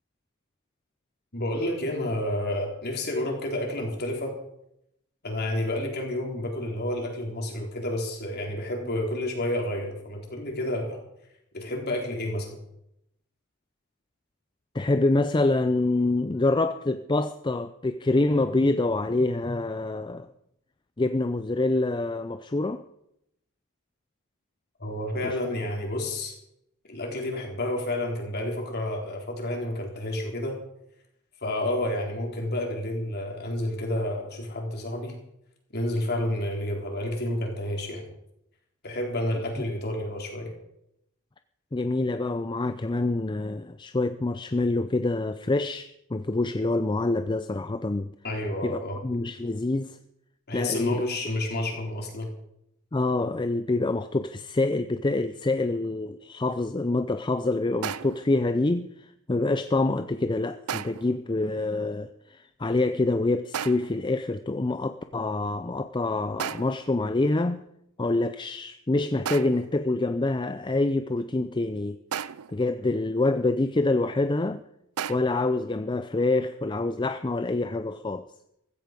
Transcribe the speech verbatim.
بقول لك ايه، انا نفسي اجرب كده اكله مختلفه. انا يعني بقالي كام يوم باكل اللي هو الاكل المصري وكده، بس يعني بحب كل شويه اغير. فما تقول لي كده، بتحب اكل ايه مثلا؟ تحب مثلا؟ جربت باستا بكريمة بيضة وعليها جبنة موزاريلا مبشورة؟ هو مش فعلا يعني بص، الاكله دي بحبها، وفعلا كان بقالي فتره فتره يعني ما اكلتهاش وكده. فاه يعني ممكن بقى بالليل انزل كده اشوف حد صاحبي، ننزل فعلا نجيبها. بقالي كتير ما اكلتهاش يعني. بحب انا الاكل الايطالي اه شويه. جميلة بقى، ومعاها كمان آه، شوية مارشميلو كده فريش، ما تجيبوش اللي هو المعلب ده صراحة، ايوه بيبقى اه. طعمه مش لذيذ. لا، بحس ان هو اللي مش مش مشروم اصلا. اه اللي بيبقى محطوط في السائل بتاع السائل الحافظ، المادة الحافظة اللي بيبقى محطوط فيها دي، ما بيبقاش طعمه قد كده. لا، انت تجيب آه، عليها كده وهي بتستوي في الاخر، تقوم مقطع مقطع مشروم عليها. ما اقولكش مش محتاج انك تاكل جنبها اي بروتين تاني. بجد الوجبة دي كده لوحدها، ولا عاوز جنبها فراخ ولا عاوز لحمة ولا اي حاجة خالص.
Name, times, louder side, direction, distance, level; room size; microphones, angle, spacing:
voice 1, 1.3-4.3 5.2-11.0 11.5-12.6 24.8-26.3 26.9-30.6 31.4-35.1 35.7-38.1 38.8-40.5 48.2-49.0 50.5-52.3, left 1 dB, 45° left, 4.0 m, -30 dB
voice 2, 14.7-20.3 21.0-22.8 25.2-25.4 41.7-48.1 48.6-50.0 50.5-51.0 52.9-58.9 59.3-67.6 68.0-72.0 72.5-74.6 75.1-78.2, left 2 dB, 20° left, 0.5 m, -26 dB
sound 1, 57.8-58.3 60.7-61.2 63.5-64.1 66.4-66.9 69.3-69.8 72.1-72.6 75.0-75.2, right 8 dB, 90° right, 0.5 m, -34 dB
15.5 x 14.0 x 5.2 m
head